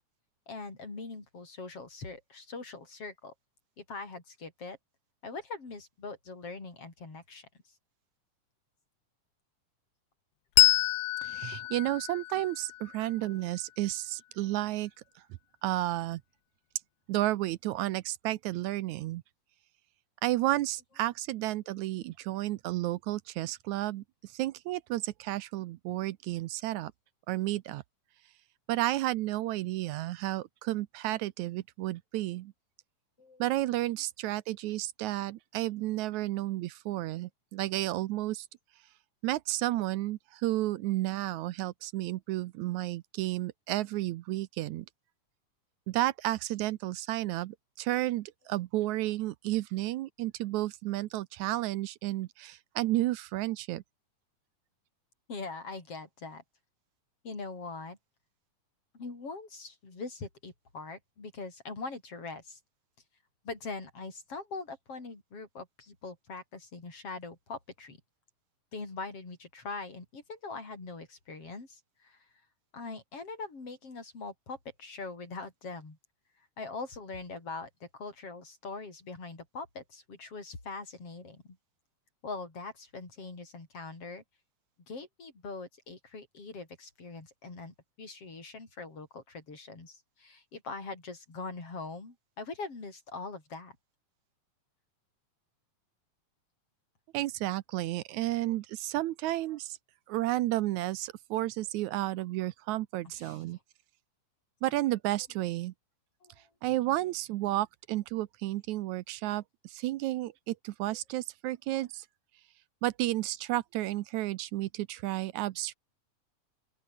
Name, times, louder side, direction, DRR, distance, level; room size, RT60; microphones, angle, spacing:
voice 1, 0.5-3.3 3.8-4.8 5.2-7.5 33.2-33.8 52.9-53.0 55.3-56.4 57.2-58.0 58.9-62.6 63.5-68.0 68.7-72.2 72.7-76.0 76.6-81.6 82.2-84.2 84.9-93.8 103.0-103.4 106.2-106.3, left 3 dB, 45° left, 7.0 m, -42 dB
Bell, 10.6-13.6, left 15 dB, 75° left, 1.6 m, -27 dB
voice 2, 11.2-14.9 15.6-16.2 17.1-19.2 20.2-26.9 27.3-27.8 28.7-32.5 33.4-38.5 39.2-44.9 45.9-53.8 97.1-99.8 100.1-103.6 104.6-105.7 106.6-112.1 112.8-115.7, right 16 dB, 75° right, 1.9 m, -32 dB
open air
omnidirectional pair, 3.7 m